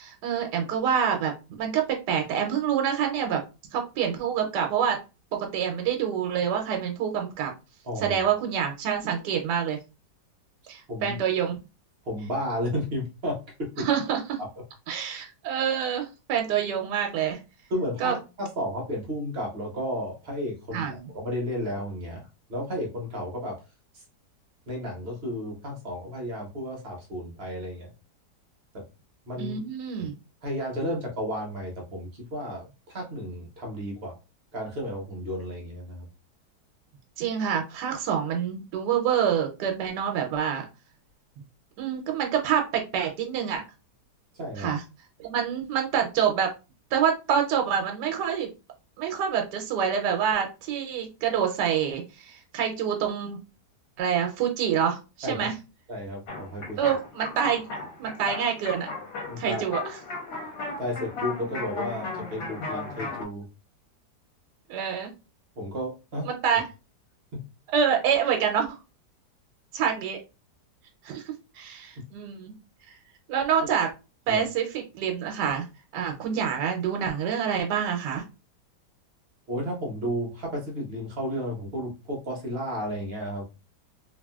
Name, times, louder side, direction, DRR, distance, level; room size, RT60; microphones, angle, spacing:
voice 1, 0.0-1.3 1.6-3.4 3.7-5.0 5.3-7.5 8.0-9.8 10.7-11.6 13.8-14.4 14.9-17.4 18.0-18.1 20.7-21.0 29.4-30.1 37.2-40.7 41.8-43.6 44.6-44.8 45.2-46.5 46.9-48.5 49.0-53.4 54.0-55.5 56.8-57.6 58.0-58.9 59.4-59.8 64.7-65.1 66.2-66.6 67.7-68.8 69.7-70.2 71.0-72.5 72.9-73.0 73.3-73.9 74.3-75.7 75.9-78.2, right 8 dB, 80° right, 3 dB, 1.2 m, -27 dB
voice 2, 7.8-8.2 10.9-11.2 12.0-13.9 17.7-22.2 22.5-23.6 23.9-24.0 24.7-27.9 28.7-28.8 29.3-29.6 30.0-30.1 30.4-34.1 34.5-36.0 44.3-44.7 55.2-55.5 55.9-56.8 59.3-59.6 60.8-63.5 65.6-66.6 67.3-67.4 72.0-72.1 74.3-74.4 79.5-83.5, equal, 45° right, 0 dB, 0.8 m, -33 dB
sound 1, 56.3-63.2, left 3 dB, 80° left, 1.4 m, -36 dB
2.8 x 2.6 x 2.2 m, 0.29 s
omnidirectional pair, 1.8 m